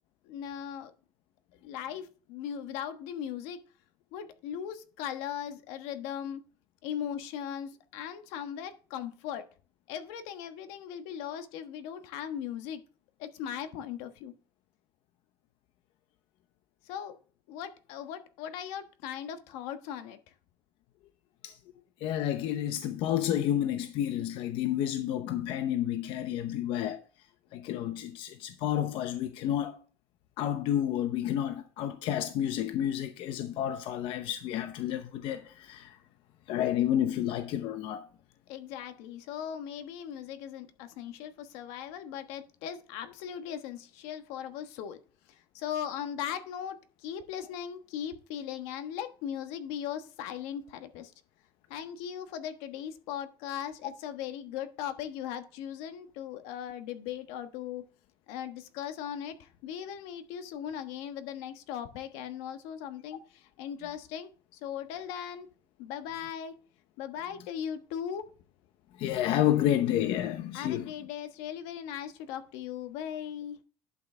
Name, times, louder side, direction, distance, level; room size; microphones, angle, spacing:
voice 1, 0.2-0.9 1.6-3.6 4.1-6.4 6.8-9.5 9.9-12.8 13.2-14.3 16.8-17.2 17.5-20.2 38.5-45.0 45.3-51.1 51.7-57.8 58.3-65.5 65.8-66.5 67.0-68.3 70.5-73.6, left 9 dB, 85° left, 1.3 m, -38 dB
voice 2, 22.0-27.0 27.5-29.8 30.4-36.0 36.5-38.1 69.0-70.8, left 11 dB, 65° left, 0.8 m, -30 dB
11.0 x 5.9 x 3.3 m
cardioid pair, 140°, 10 cm